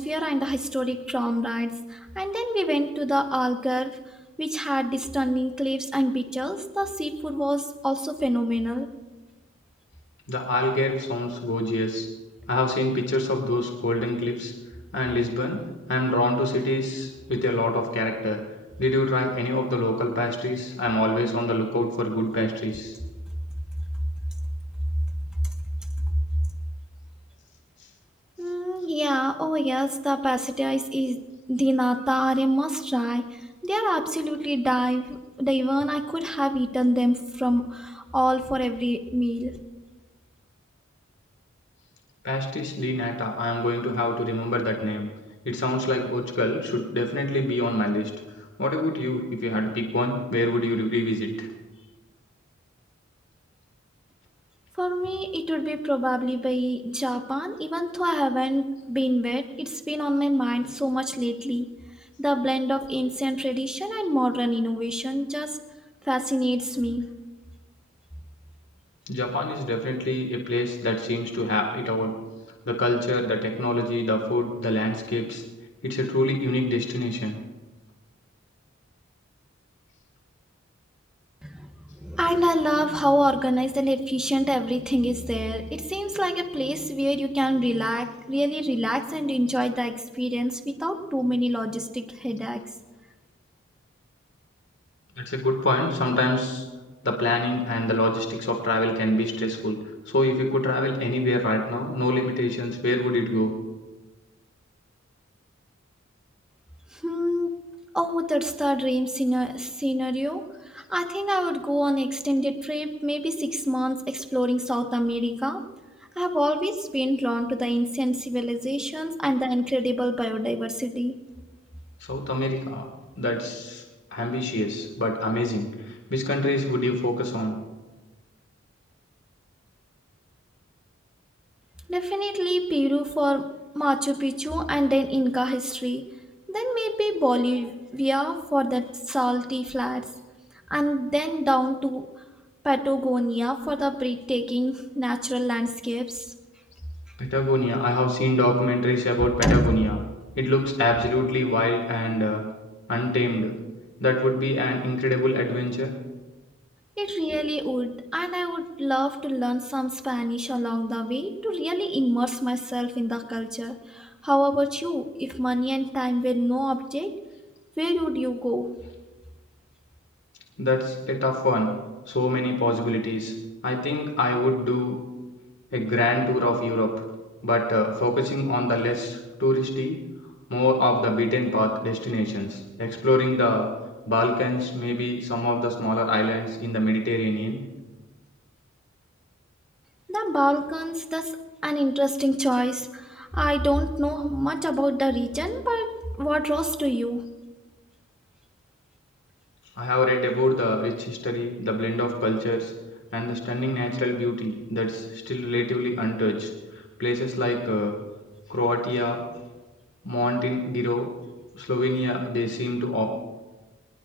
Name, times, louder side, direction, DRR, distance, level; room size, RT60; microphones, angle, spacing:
voice 1, 0.0-3.9 4.4-8.9 28.4-31.2 31.5-33.3 33.6-39.5 54.8-61.7 62.2-65.6 66.0-67.1 81.4-81.7 82.0-92.6 106.9-107.5 107.9-115.6 116.1-121.1 131.9-133.4 133.7-136.0 136.5-140.0 140.7-142.1 142.6-146.2 149.4-149.7 157.0-167.2 167.8-168.7 190.1-191.4 191.6-195.9 196.2-197.2, equal, 5° right, 3 dB, 1.3 m, -26 dB
voice 2, 10.3-12.1 12.5-14.5 14.9-15.6 15.9-18.4 18.8-23.0 42.2-45.1 45.5-48.1 48.6-51.5 69.1-72.2 72.7-75.4 75.8-77.4 95.2-96.6 97.0-103.5 122.1-122.8 123.2-123.8 124.1-127.6 147.2-150.0 150.3-152.4 152.9-153.5 154.0-155.9 170.6-171.7 172.1-173.3 173.6-175.0 175.7-176.9 177.4-180.0 180.5-183.7 184.1-187.6 199.8-202.7 203.1-206.5 207.0-207.9 208.5-209.2 210.0-211.1 211.5-213.1, left 1 dB, 65° left, 3 dB, 1.9 m, -25 dB
25.0 x 20.5 x 2.5 m, 1.2 s
head